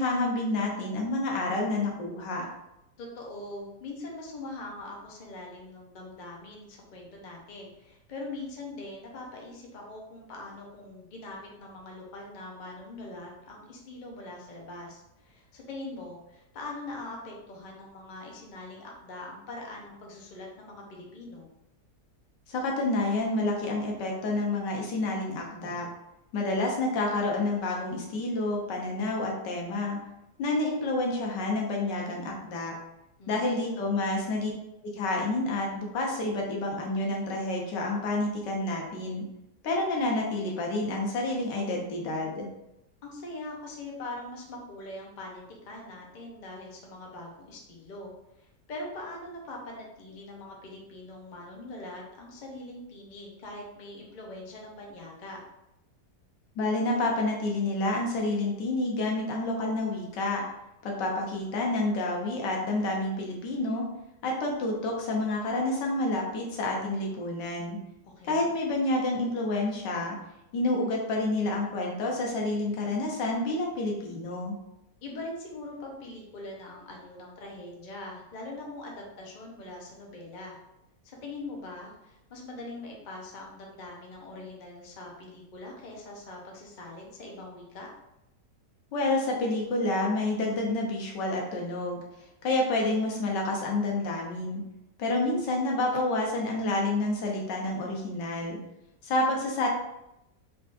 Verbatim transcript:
hahambing natin ang mga aral na nakuha. Totoo, minsan mas humahanga ako sa lalim ng damdamin sa kwento natin. Pero minsan din, napapaisip ako kung paano kung ginamit ng mga lokal na manunulat ang estilo mula sa labas. Sa tingin mo, paano naaapektuhan ng mga isinaling akda ang paraan ng pagsusulat ng mga Pilipino? Sa katunayan, malaki ang epekto ng mga isinaling akda. Madalas nagkakaroon ng bagong estilo, pananaw at tema na naimpluwensyahan ng banyagang akda. Dahil Mm, dito, mas nagiging likhain at bukas sa iba't ibang anyo ng trahedya ang panitikan natin. Pero nananatili pa rin ang sariling identidad. ang saya kasi parang mas makulay ang panitikan natin dahil sa mga bagong estilo. Pero paano napapanatili ng mga Pilipinong manunulat ang sariling tinig kahit may impluwensya ng banyaga? Bale napapanatili nila ang sariling tinig gamit ang lokal na wika, pagpapakita ng gawi at damdaming Pilipino, at pagtutok sa mga karanasang malapit sa ating lipunan. Kahit Okay. may banyagang impluensya, inuugat pa rin nila ang kwento sa sariling karanasan bilang Pilipino. Iba rin siguro 'pag pelikula na ang ano ng trahedya, lalo na kung adaptasyon mula sa nobela. Sa tingin mo ba, mas madaling maipasa ang damdamin ng orihinal sa pelikula kaysa sa pagsasalin sa ibang wika? Well, sa pelikula, may dagdag na visual at tunog, kaya pwedeng mas malakas ang damdamin. Pero minsan nababawasan ang lalim ng salita ng orihinal. Sa pagsasali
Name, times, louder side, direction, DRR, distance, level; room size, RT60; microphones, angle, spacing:
voice 1, 0.0-2.5 22.5-25.9 26.3-30.0 30.4-32.7 33.3-34.5 34.9-39.2 39.6-42.5 56.6-60.4 60.8-63.9 64.2-67.8 68.3-70.1 70.5-74.5 88.9-92.0 92.4-94.6 95.0-98.6 99.0-99.7, left 2 dB, 80° left, -1 dB, 1.5 m, -29 dB
voice 2, 3.0-21.5 33.2-33.8 43.0-55.4 68.0-68.5 75.0-80.6 81.0-87.9, left 2 dB, 50° left, -1 dB, 0.5 m, -42 dB
3.7 x 3.6 x 2.4 m, 0.86 s
omnidirectional pair, 1.8 m